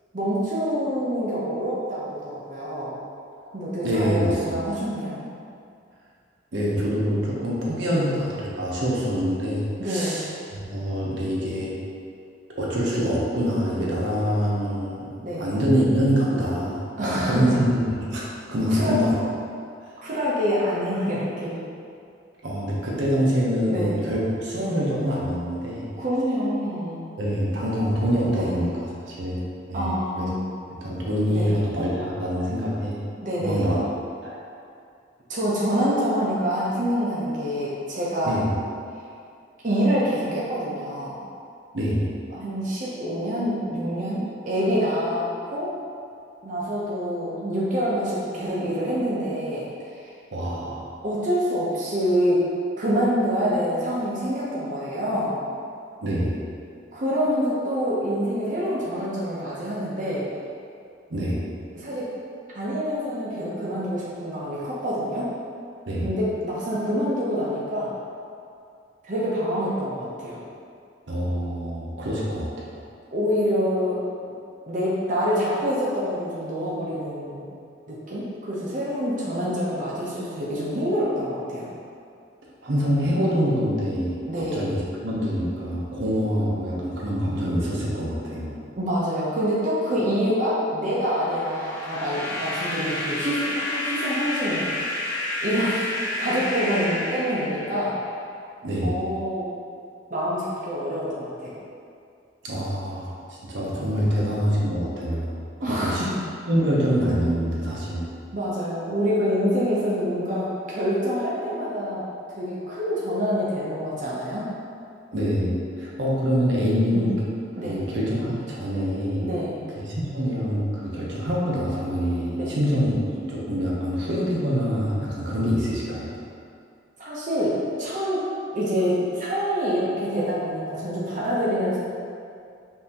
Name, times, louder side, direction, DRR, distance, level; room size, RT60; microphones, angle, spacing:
voice 1, 0.1-3.0 3.5-5.2 7.9-8.1 9.8-10.2 15.2-15.6 17.0-17.5 18.7-19.0 20.0-21.6 23.7-24.0 26.0-27.0 28.3-28.5 29.7-30.5 31.3-31.5 33.2-33.7 35.3-38.4 39.6-41.2 42.3-45.7 46.4-49.6 49.9-50.1 51.0-52.4 52.8-55.4 56.9-60.2 61.7-62.1 62.5-65.3 66.0-67.9 69.0-70.4 73.1-74.0 74.7-77.5 77.9-81.7 84.3-84.6 88.8-94.7 95.4-95.9 96.1-97.9 98.7-99.5 100.1-101.5 105.6-106.2 108.3-112.0 112.4-114.5 116.9-117.1 117.6-117.8 119.2-119.6 122.3-122.6 127.0-128.3 128.5-131.8, equal, 45° right, -7 dB, 0.7 m, -26 dB
voice 2, 3.8-4.6 6.5-11.7 12.6-19.1 22.4-25.9 27.2-30.3 30.8-33.0 33.4-33.8 34.2-34.4 38.3-38.5 41.7-42.1 50.3-50.9 56.0-56.4 61.1-61.4 65.9-66.1 71.1-72.6 82.6-88.5 98.6-99.0 102.4-103.2 103.4-105.3 105.7-106.0 106.5-108.1 115.1-117.1 117.6-119.3 119.8-126.1, equal, 70° right, -5 dB, 0.8 m, -25 dB
sound 1, 91.0-98.1, left 1 dB, 15° left, 0.8 m, -30 dB
5.4 x 2.7 x 2.8 m, 2.4 s
head